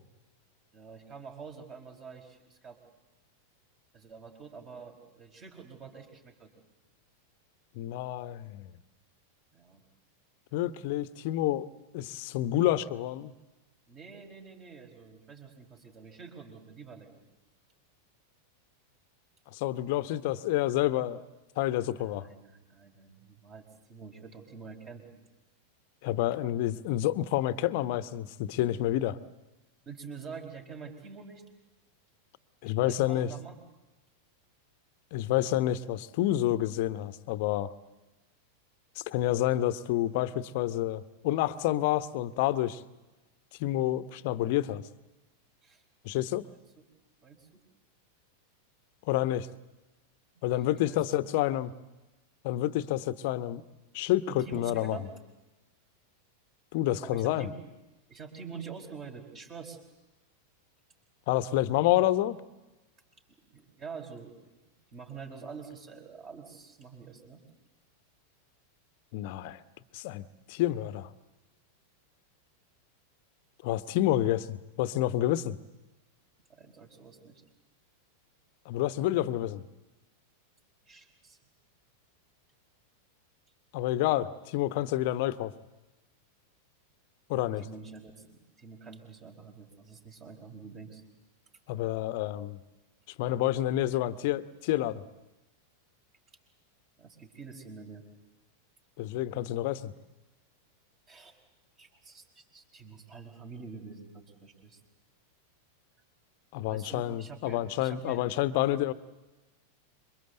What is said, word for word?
Ja, ich kam nach Hause, auf einmal sah ich, es gab, also er war tot, aber die Schildkrötensuppe hat echt geschmeckt heute. Nein. Ja. Wirklich? Timo ist zum Gulasch geworden? Nee, nee, nee, nee, also ich weiß nicht, was mit ihm passiert ist, aber die Schildkrötensuppe, die war lecker. Achso, du glaubst nicht, dass er selber Teil der Suppe war? Nein, nein, nein, nein, niemals, Timo, ich würde doch Timo erkennen. Ja, aber in, in Suppenform erkennt man meistens ein Tier nicht mehr wieder. Willst du mir sagen, ich erkenne meinen Timo nicht? Ich weiß ja nicht. Ich weiß ja nicht, was du so gesehen hast, aber es kann ja sein, dass du beispielsweise unachtsam warst und dadurch Timo schnabuliert hast. Verstehst du? Meinst du? Meinst du? Oder nicht? Weil dann wird dich das ja zu einem, dann wird dich das ja zu einem Schildkrötenmörder machen. Du, das kann sein. Ich habe Timo nicht ausgeweidet, ich schwör's. War das vielleicht Mama oder so? Ja, also, die machen halt das alles, ist, alles machen die erst, ne? Nein, du bist ein Tiermörder. Du hast Timo gegessen, du hast ihn auf dem Gewissen. Nein, sag sowas nicht. Aber du hast ihn wirklich auf dem Gewissen. Scheiße. Aber egal, Timo kannst du ja wieder neu kaufen. Oder nicht? Timo, nicht Timo kann ich nicht so einfach ersetzen. Das ist nicht so einfach, wie du denkst. Aber ähm, ich meine, bei euch in der Nähe ist sogar ein Tier, Tierladen. Ja, es gibt vieles hier in der Nähe. Deswegen kannst du ihn noch essen. Ich weiß es nicht. Timo ist Teil der Familie gewesen, falls du verstehst. Aber weißt anscheinend, du, aber, anscheinend aber anscheinend behandelt er.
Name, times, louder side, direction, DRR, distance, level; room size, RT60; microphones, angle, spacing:
voice 1, 0.7-2.8 3.9-6.5 9.5-9.8 13.9-17.1 21.9-25.0 29.8-31.4 32.8-33.6 45.6-45.8 46.5-46.9 47.2-47.6 50.9-51.0 54.3-55.1 57.0-57.6 58.1-59.8 63.5-64.3 64.9-67.4 76.5-77.4 80.9-81.4 87.4-91.0 97.0-98.0 101.1-101.4 101.8-104.8 106.7-108.3, right 5 dB, 30° right, 4 dB, 4.9 m, -46 dB
voice 2, 7.7-8.7 10.5-11.7 11.9-13.3 19.5-21.2 21.6-22.3 26.0-29.2 32.6-33.3 35.1-37.7 39.0-42.8 43.6-44.8 46.0-46.4 49.1-49.5 50.4-51.7 52.4-53.6 53.9-55.0 56.7-57.5 61.3-62.4 69.1-69.6 69.9-71.1 73.6-75.6 78.6-79.6 83.7-85.5 87.3-87.6 91.7-92.6 93.2-95.0 99.0-99.9 106.5-108.9, left 14 dB, 50° left, 15 dB, 1.0 m, -29 dB
27.0 x 23.5 x 8.0 m, 1.1 s
figure-of-eight pair, 90°, 0 cm